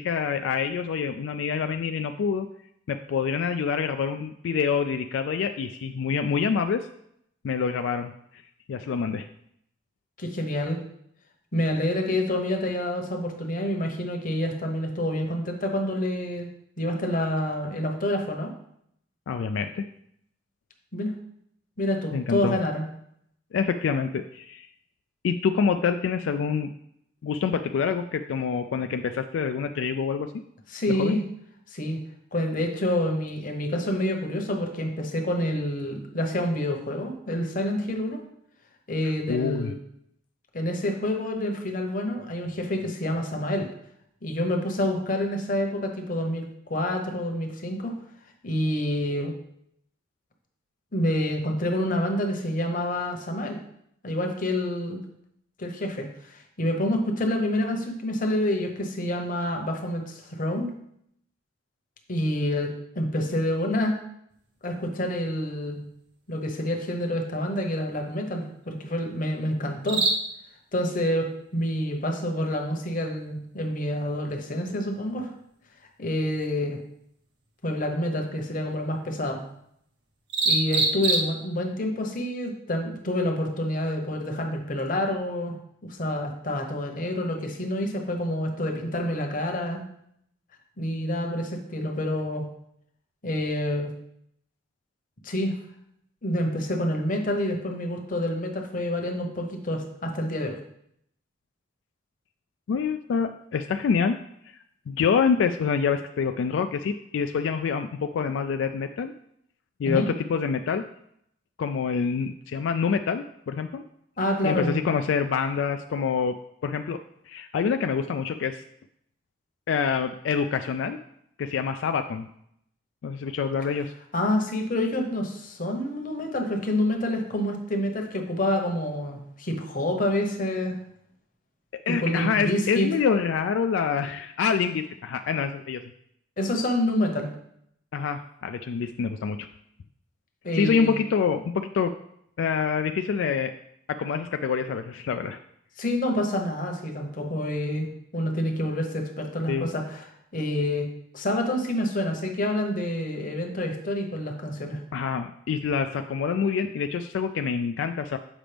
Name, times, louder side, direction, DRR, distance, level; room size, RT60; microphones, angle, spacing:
voice 1, 0.0-2.5 2.9-6.9 7.4-8.4 8.7-9.3 19.3-19.8 22.1-22.6 23.5-24.7 25.2-26.7 27.2-30.3 31.0-31.2 39.0-39.7 102.7-104.2 104.5-109.1 109.8-110.8 111.6-113.8 114.4-116.3 116.6-117.0 117.3-118.6 119.7-121.0 121.4-122.3 123.0-123.9 131.9-135.8 137.9-139.5 140.5-141.9 142.4-143.5 144.0-145.4 149.5-149.7 154.9-158.2, left 6 dB, 85° left, 7 dB, 0.3 m, -26 dB
voice 2, 10.2-10.8 11.5-16.5 16.8-18.5 20.9-21.1 21.8-22.8 30.7-31.2 31.7-32.0 32.3-38.2 38.9-39.7 40.5-43.7 44.2-48.0 48.4-49.3 50.9-53.6 54.0-55.0 55.6-60.7 62.1-64.0 64.6-65.8 66.3-70.0 70.7-75.3 76.0-76.8 77.6-79.4 80.4-85.5 85.8-89.8 90.8-92.5 93.2-93.9 95.2-95.5 96.2-100.6 109.8-110.0 114.2-114.8 124.1-130.8 131.9-132.9 136.4-137.3 140.4-141.0 145.8-150.0 150.3-150.9 151.1-154.8, left 1 dB, 45° left, 3 dB, 1.0 m, -28 dB
sound 1, 64.3-81.8, right 3 dB, 65° right, 1.1 m, -34 dB
7.4 x 5.1 x 3.4 m, 0.73 s
head